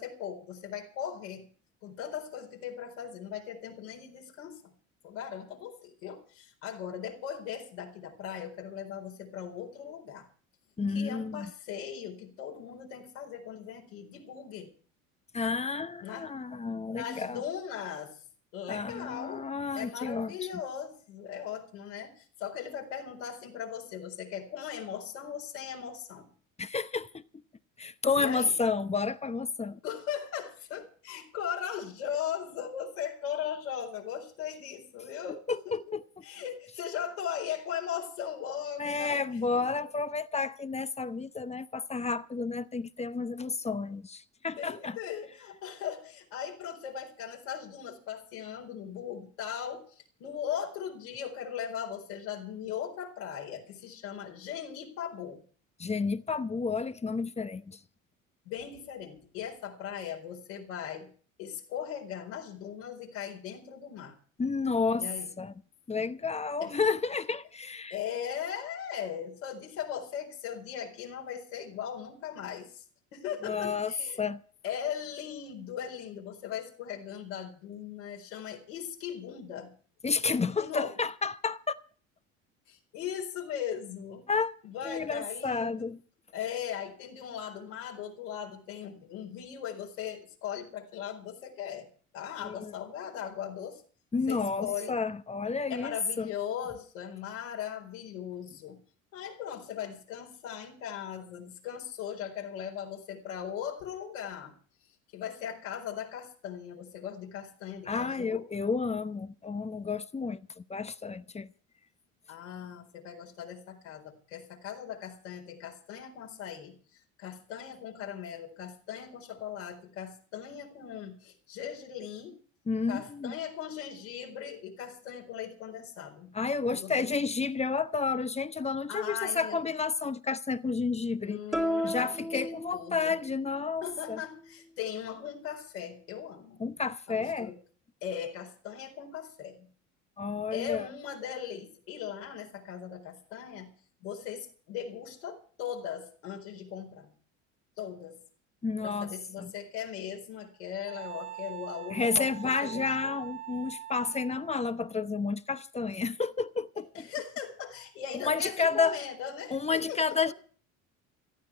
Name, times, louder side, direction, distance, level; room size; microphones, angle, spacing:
voice 1, 0.0-1.5 1.8-4.7 5.0-10.3 10.9-14.7 16.0-16.3 16.9-18.2 18.5-26.3 28.2-28.5 29.8-36.0 36.2-39.2 39.5-39.9 44.6-55.4 58.4-61.1 61.4-64.2 65.0-65.3 66.6-66.7 67.9-72.8 73.1-74.2 74.6-79.7 80.6-80.9 82.7-84.3 84.6-85.9 86.3-91.9 92.1-93.8 94.3-95.0 95.7-98.8 99.1-104.5 105.1-108.4 112.3-122.4 122.9-126.3 126.7-127.1 128.9-129.6 131.2-133.1 133.8-136.6 137.1-137.6 138.0-139.7 140.5-143.7 144.0-147.1 147.8-148.2 148.8-153.2 156.9-160.3, left 9 dB, 70° left, 4.5 m, -39 dB
voice 2, 10.8-11.5 15.3-17.4 18.7-20.3 26.6-27.2 27.8-29.8 35.5-36.0 38.8-45.0 55.8-57.8 64.4-65.1 65.4-65.5 65.9-68.0 73.4-74.4 80.0-81.8 84.3-84.6 84.8-86.0 92.4-92.7 94.1-96.3 107.9-111.5 122.7-123.3 126.3-131.4 131.8-134.2 136.6-137.5 140.2-140.9 148.6-149.1 149.4-149.5 151.9-157.1 158.1-159.0 159.5-160.3, left 4 dB, 15° left, 0.9 m, -31 dB
sound 1, 131.5-133.3, equal, ahead, 1.5 m, -33 dB
Wind instrument woodwind instrument, 150.9-154.5, right 12 dB, 70° right, 2.3 m, -42 dB
18.0 x 14.0 x 4.7 m
hypercardioid pair, 70°, 39 cm